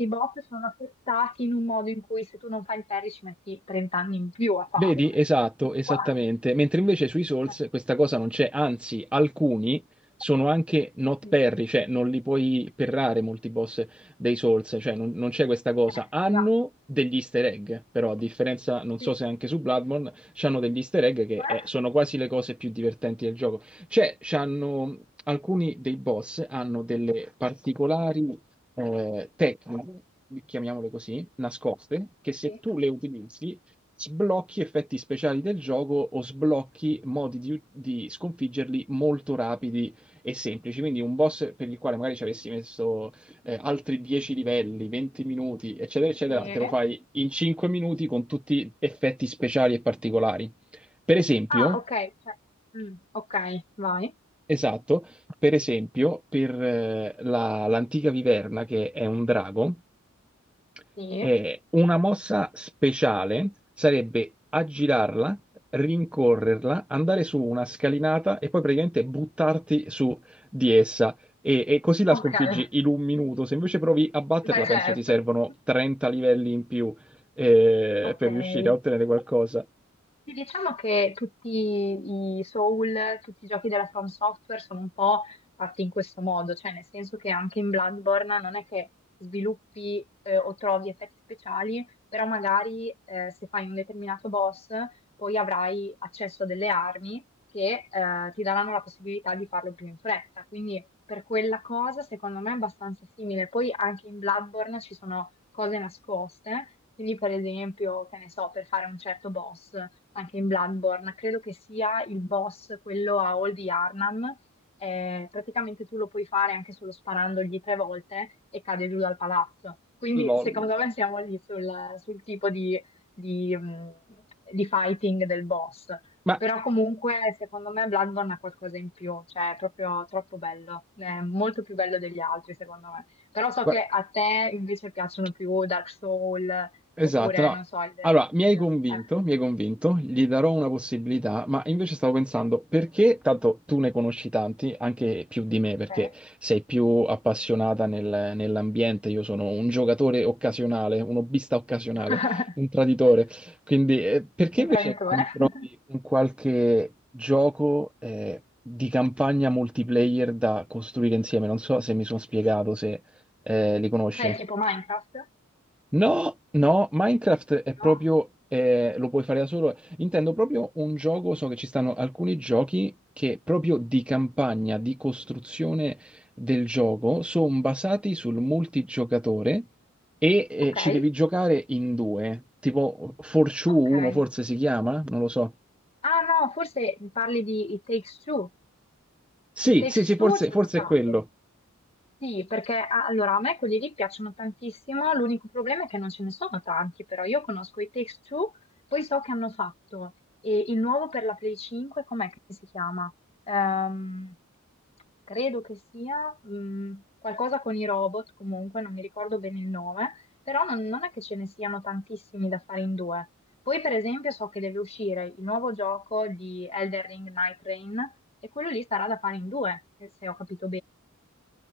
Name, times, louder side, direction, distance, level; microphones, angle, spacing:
voice 1, 0.0-4.9 5.9-6.1 11.2-11.3 16.2-16.5 19.0-19.1 21.4-21.6 32.5-32.6 46.3-46.8 51.5-52.4 52.7-54.1 61.0-61.3 72.1-72.7 74.5-75.0 78.0-78.7 80.3-88.9 89.2-90.9 91.3-91.9 92.1-94.9 95.2-97.2 97.5-100.8 101.1-105.3 105.5-106.7 107.0-109.9 110.2-114.4 114.8-118.3 118.5-119.8 120.0-122.8 123.2-124.0 124.5-126.0 126.4-133.0 133.3-136.7 137.2-138.1 138.6-138.7 138.9-139.0 145.9-146.1 152.1-152.5 154.6-155.6 164.2-165.3 167.8-168.0 180.8-181.0 183.7-184.2 186.0-188.5 189.8-190.4 190.8-190.9 192.2-198.5 198.9-200.1 200.4-202.3 202.7-203.1 203.5-204.4 205.3-210.2 210.5-213.3 213.7-218.1 218.6-220.8, left 3 dB, 30° left, 1.7 m, -29 dB
voice 2, 4.8-9.8 10.2-13.9 14.2-25.0 25.3-28.4 28.8-30.0 30.3-33.6 34.0-39.9 40.2-43.1 43.4-50.5 51.1-51.8 54.5-55.1 55.4-59.8 61.2-65.4 65.7-70.2 70.5-71.1 71.4-76.9 77.4-79.6 120.2-120.5 126.3-126.4 133.7-133.8 137.0-137.6 138.0-152.2 152.6-155.5 155.9-158.4 158.7-163.0 163.5-164.3 165.9-176.1 176.4-179.7 180.2-185.5 189.6-191.2, equal, 5° right, 1.2 m, -25 dB
head